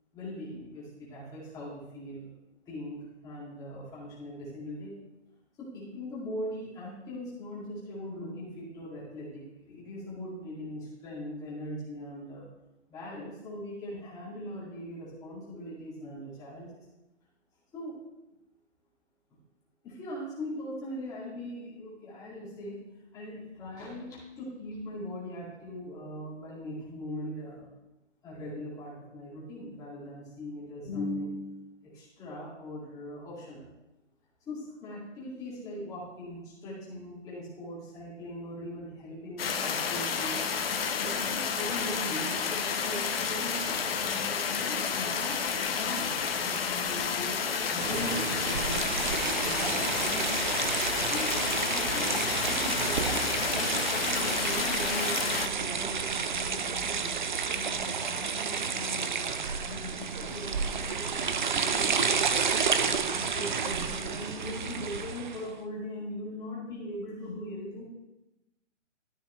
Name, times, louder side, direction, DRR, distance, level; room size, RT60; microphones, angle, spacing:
voice 1, 0.1-2.3 2.7-4.9 5.6-12.5 12.9-16.7 17.7-18.0 19.8-22.8 23.1-27.7 28.2-33.7 34.5-40.4 41.0-43.6 44.0-50.4 51.0-51.3 51.6-57.1 57.5-62.3 62.8-67.9, left 1 dB, 10° left, -8 dB, 2.6 m, -40 dB
sound 1, 39.4-55.5, left 6 dB, 50° left, 1.1 m, -30 dB
sound 2, 47.8-65.5, right 6 dB, 40° right, 0.6 m, -30 dB
13.0 x 6.9 x 3.3 m, 0.95 s
hypercardioid pair, 170°, 37 cm